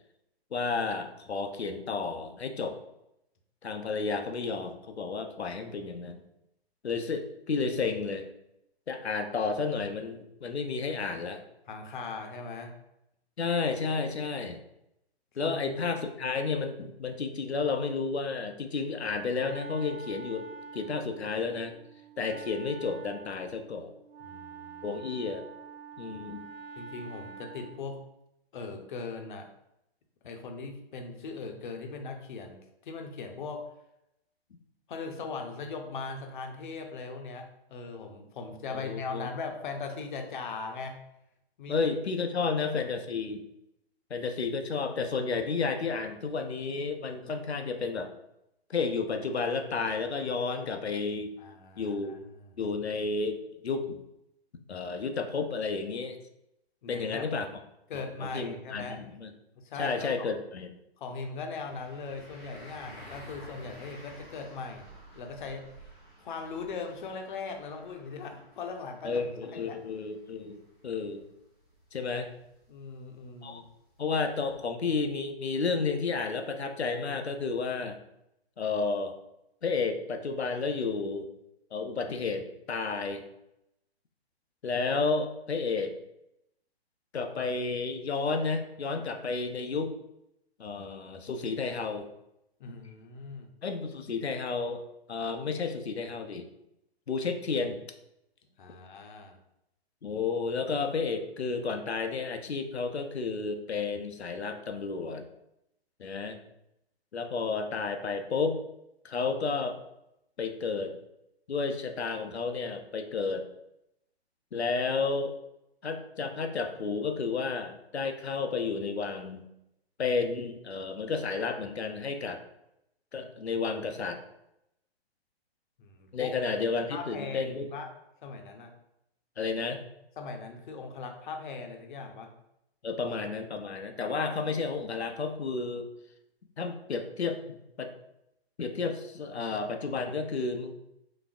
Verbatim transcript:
ว่าขอเขียนต่อให้จบทางภรรยาก็ไม่ยอมเขาบอกว่าปล่อยให้เป็นอย่างนั้นเลยพี่เลยเซ็งเลยจะอ่านต่อสักหน่อยมันมันไม่มีให้อ่านแล้วค้างคาใช่ไหมใช่ใช่ใช่แล้วไอ้ภาคสุดท้ายเนี่ยมันมันจริงๆแล้วเราไม่รู้ว่าจริงๆอ่านไปแล้วนะเขายังเขียนอยู่เขียนภาคสุดท้ายแล้วนะแต่เขียนไม่จบดันตายซะก่อนวงอี้อ่ะอืมจริงๆผมจะติดพวกเออเกินอ่ะไอคนที่เป็นชื่อเออเกินที่เป็นนักเขียนที่มันเขียนพวกผนึกสวรรค์สยบมารสถานเทพอะไรพวกเนี้ยเออผมผมจะไปแนวนั้นแบบแฟนตาซีจ๋าๆไงมีเฮ้ยพี่ก็ชอบนะแฟนตาซีแฟนตาซีก็ชอบแต่ส่วนใหญ่นิยายที่อ่านทุกวันนี้มันค่อนข้างจะเป็นแบบพระเอกอยู่ปัจจุบันแล้วตายแล้วก็ย้อนกลับไปอ่อยู่าอยู่ในยุคเอ่อยุทธภพอะไรอย่างนี้เป็นอย่างนั้นหรือเปล่าของเกิดใหม่ของทีมใช่ไหมอ่านใช่ใช่ใช่ของเกิดไปของฮิมก็แนวนั้นเลยส่วนใหญ่ที่อ่านก็คือส่วนใหญ่พระเอกก็จะเกิดใหม่แล้วก็ใช้ความรู้เดิมช่วงแรกๆแล้วต้องพูดอย่างนี้ด้วยนะเพราะหลังๆก็เออจะไม่เอใช่อแล้วเออเออเออใช่ไหม อืมอืมเพราะว่าตอนของพี่มีมีเรื่องหนึ่งที่อ่านแล้วประทับใจมากก็คือว่าเออพระเอกปัจจุบันแล้วอยู่เอ่ออุบัติเหตุตายแล้วพระเอกกลับไปย้อนนะย้อนกลับไปในยุคเอ่อสุสีไทยเฮาอืมเอ้ยสุสีไทยเฮาเอ่อไม่ใช่สุสีไทยเฮาดิบูเช็คเทียน อ่าโอ้แล้วก็พระเอกคือก่อนตายเนี่ยอาชีพเขาก็คือเป็นสายลับตำรวจนะแล้วพอตายไปปุ๊บเขาก็ไปเกิดด้วยชะตาของเขาเนี่ยไปเกิดแล้วพัดจะพัดจับผูก็คือว่าได้เข้าไปอยู่ในวังเป็นเออมันก็สายลับเหมือนกันให้กับในวังกษัตริย์อืมในองค์ขณะเดียวกันที่ตื่ผ้าแพนเต้นอย่างนี้ปะสมัยนั้นอะอะไรนะ สมัยนั้นคือองครักษ์ผ้าแพอะไรสักอย่างปะเออประมาณนั้นประมาณนั้นแต่ว่าเขาไม่ใช่องครักษ์เขาคือถ้าเปรียบเทียบปะเปรียบเทียบเอ่อปัจจุบันก็คือ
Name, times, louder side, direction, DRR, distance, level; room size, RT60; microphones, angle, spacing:
voice 1, 0.5-2.8 3.6-6.2 6.8-8.3 8.9-11.4 13.4-14.6 15.4-20.5 20.7-21.7 22.2-23.9 24.8-25.4 26.0-26.5 38.7-39.3 41.7-43.4 44.1-48.1 48.7-51.3 51.8-52.1 52.6-54.0 54.7-56.2 56.9-57.5 57.9-59.3 59.8-60.7 69.0-70.6 70.8-71.2 71.9-72.3 73.4-73.6 74.0-78.0 78.6-79.1 79.6-81.3 81.7-83.2 84.6-85.9 87.1-89.9 90.6-92.1 93.6-94.8 95.1-96.5 97.1-97.8 100.0-105.3 106.0-106.4 107.1-108.6 109.0-109.8 110.4-111.0 111.5-113.5 114.5-115.3 115.8-119.5 120.0-122.4 123.1-124.2 126.1-127.7 129.4-129.8 132.8-135.9 136.6-137.9 138.6-140.7, left 4 dB, 90° left, 6 dB, 0.6 m, -31 dB
voice 2, 11.7-12.7 15.4-15.8 24.2-25.0 26.8-28.0 28.5-29.5 30.2-33.6 34.9-41.0 41.6-41.8 42.4-42.5 51.4-52.5 56.8-57.3 57.9-59.0 59.6-60.3 61.0-64.9 65.1-65.9 66.2-69.8 72.7-73.6 92.6-93.5 98.6-99.4 125.8-126.4 126.9-127.9 128.2-128.7 130.2-132.3, left 4 dB, 50° left, 4 dB, 0.7 m, -39 dB
Wind instrument woodwind instrument, 18.8-27.9, right 5 dB, 70° right, 0.4 m, -47 dB
sound 1, 61.6-74.6, equal, 5° right, 0.3 m, -53 dB
3.9 x 2.6 x 2.4 m, 0.83 s
figure-of-eight pair, 125°, 31 cm